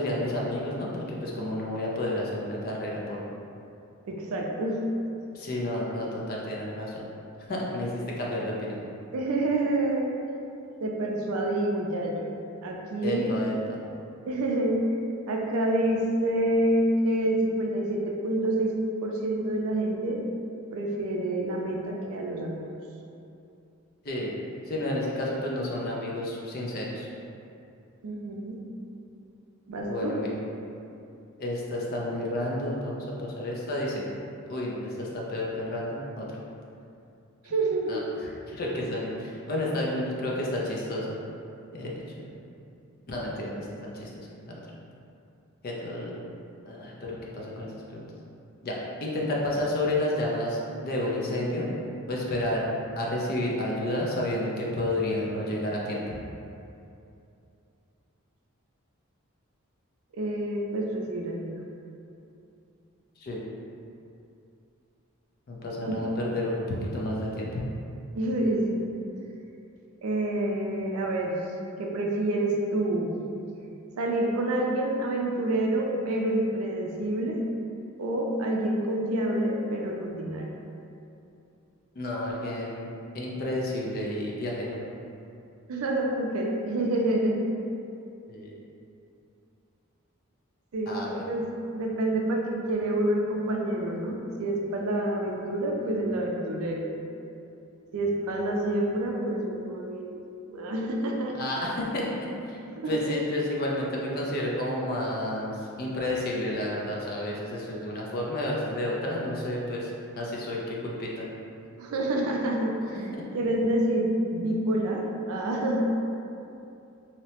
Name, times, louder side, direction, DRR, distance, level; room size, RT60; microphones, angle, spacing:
voice 1, 0.0-3.2 5.3-7.1 7.4-8.8 13.0-13.8 24.0-24.3 24.7-27.1 29.8-30.3 31.4-34.1 34.5-36.3 37.9-41.2 41.7-42.2 43.1-44.6 45.6-46.1 46.7-48.1 48.6-51.7 52.1-52.6 53.0-56.2 63.2-63.4 65.5-67.6 82.0-84.8 88.3-88.5 90.9-91.2 101.3-102.6 102.9-111.3 113.1-113.2, left 1 dB, 45° left, -3 dB, 0.4 m, -31 dB
voice 2, 4.1-4.8 9.1-10.1 10.8-12.3 12.6-13.3 14.3-14.8 15.3-18.7 19.0-20.2 20.7-22.6 28.0-28.6 29.7-30.2 37.4-38.0 60.1-61.6 68.1-68.8 70.0-71.4 71.8-73.1 74.0-77.4 78.0-80.5 85.7-87.5 90.7-91.0 91.3-97.0 97.9-100.2 100.5-101.4 102.7-103.2 111.8-112.7 113.3-115.8, right 1 dB, 80° right, 0 dB, 0.4 m, -27 dB
2.8 x 2.1 x 2.8 m, 2.6 s
head